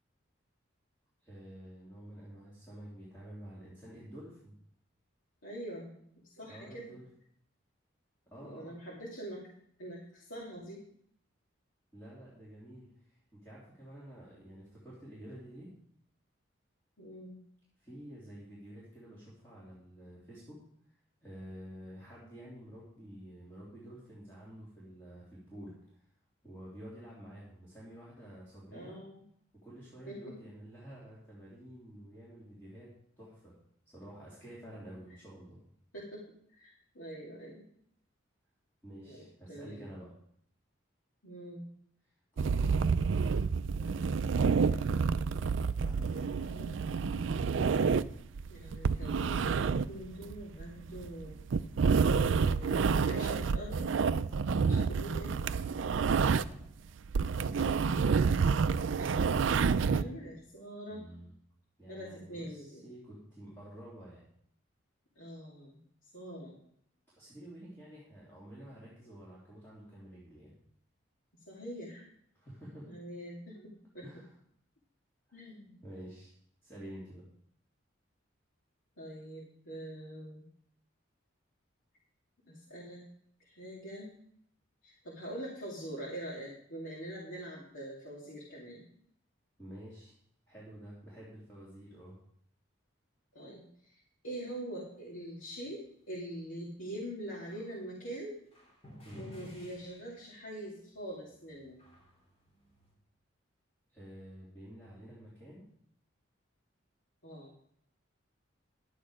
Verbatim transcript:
آه، نوع من انواع السمك بيتعامل مع الانسان، الدولفين. ايوه صح اه كده. الدولفين. اه انا ما اه. حبيتش انك انك تخسرها دي. لا لا ده جميل. انت عارفه كمان انا يعني افتكرت الاجابه دي ليه؟ مم. في زي فيديوهات كده بشوفها على الفيسبوك، آه، حد يعني مربي مربي دولفينز عنده في ال- في البول، وبيقعد يلعب معاهم، مسمي واحدة صابرينا، اه. وكل شوية بيقعد يعمل لها تمارين ويعمل فيديوهات تحفة. صراحة أذكياء فعلا أوي ما شاء الله. ايوه ايوه. ماشي أيوة. هسألك تمام. أنا بقى. مم. يعني كان دولفين عنده آه، عايش على الأرض، مش هتقول ايه؟ لا يا خسارة. مم. فلتت يعني مني دي. بصي كنت مقربة يعني. اه خسارة. بس بيني وبينك يعني احنا عمرنا ما هنركز هو العنكبوت عنده كام رجل يعني. صحيح. يعني ماشي اسأليني انت بقى. طيب آم، أسألك حاجة. طب هقول لك فزورة، ايه رأيك بما اننا بنلعب فوازير كمان؟ ماشي حلو، ده بحب الفوازير اه. طيب، ايه هو الشيء اللي بيملى علينا المكان وما بيشغلش حيز خالص منه؟ آه، بيملى علينا المكان. اه.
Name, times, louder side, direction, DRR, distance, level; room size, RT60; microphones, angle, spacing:
voice 1, 1.2-4.6 6.5-7.0 8.3-8.7 11.9-15.7 17.8-20.6 21.2-26.1 26.4-29.0 29.6-32.9 33.2-33.5 33.8-35.6 38.8-40.1 42.0-43.0 43.8-45.0 45.8-46.5 56.3-56.9 60.9-61.3 61.8-64.3 67.1-70.6 72.3-72.9 73.5-73.7 74.0-74.3 75.3-75.4 75.8-76.3 76.6-77.2 89.6-90.1 90.5-92.2 99.0-99.2 103.9-105.6, right 1 dB, 10° left, -9 dB, 3.0 m, -50 dB
voice 2, 5.4-5.9 6.3-6.9 8.4-9.5 9.8-10.8 17.0-17.4 28.7-29.2 30.1-30.4 35.9-36.3 36.5-37.7 39.0-39.9 41.2-41.6 46.4-46.7 48.5-51.4 52.0-53.9 54.6-55.4 58.9-59.1 59.8-61.0 61.9-62.8 65.2-65.8 66.1-66.5 71.5-72.0 72.8-74.0 75.3-75.8 79.0-80.4 82.5-83.0 83.5-84.1 84.8-88.8 93.3-98.4 99.2-101.8 107.2-107.5, right 1 dB, 80° left, -5 dB, 2.5 m, -44 dB
sound 1, 42.4-56.7 57.0-60.0, right 5 dB, 70° right, 0.4 m, -29 dB
sound 2, 97.4-97.8 98.5-100.7 100.9-102.9, equal, 30° left, 3.0 m, -54 dB
11.5 x 8.8 x 5.0 m, 0.69 s
head